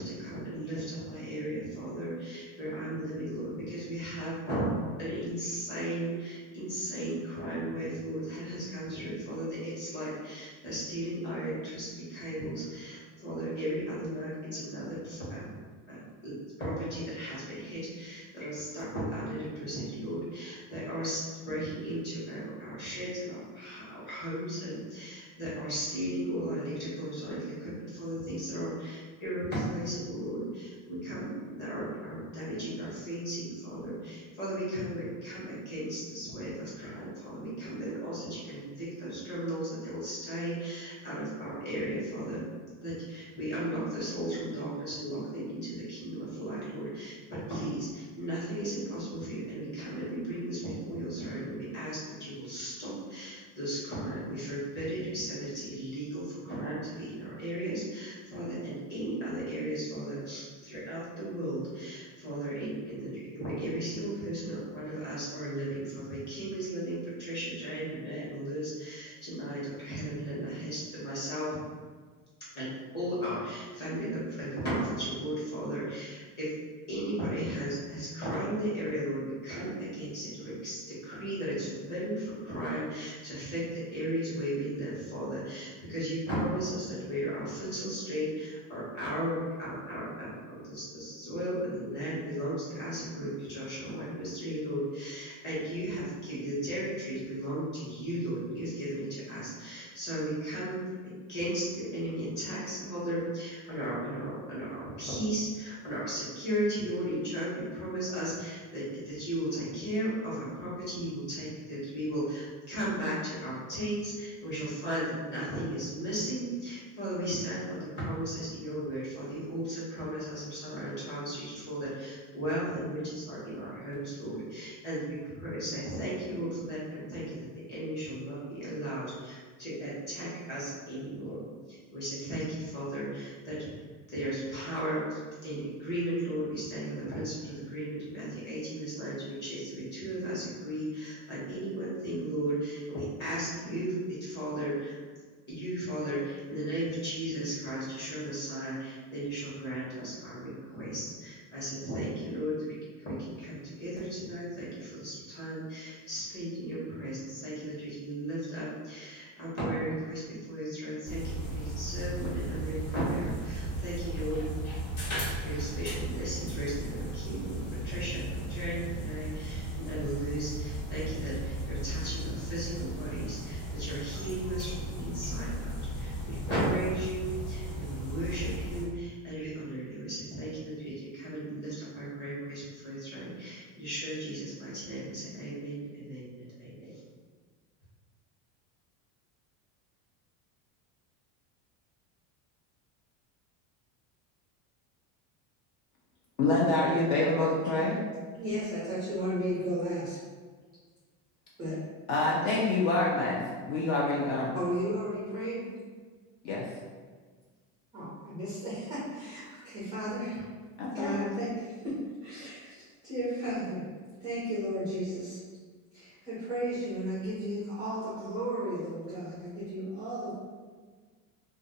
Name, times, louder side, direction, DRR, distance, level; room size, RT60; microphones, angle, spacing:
voice 1, 0.0-4.7 5.0-15.5 15.9-42.4 42.8-71.6 72.5-76.5 76.9-100.8 101.3-131.4 131.7-133.7 134.1-144.9 145.5-164.4 165.4-187.0, right 1 dB, 25° left, -9 dB, 1.1 m, -36 dB
sound 1, 161.0-178.8, right 1 dB, 80° left, 1.5 m, -36 dB
voice 2, 196.4-198.0 202.1-204.5 206.4-206.7 210.8-211.1, left 2 dB, 50° left, -4 dB, 0.5 m, -27 dB
voice 3, 198.3-200.2 201.6-201.8 204.5-205.6 207.9-210.4 210.9-211.9 212.2-213.8 214.2-215.4 215.9-220.3, equal, 10° right, -10 dB, 0.3 m, -34 dB
2.5 x 2.3 x 3.8 m, 1.5 s
cardioid pair, 170°, 42 cm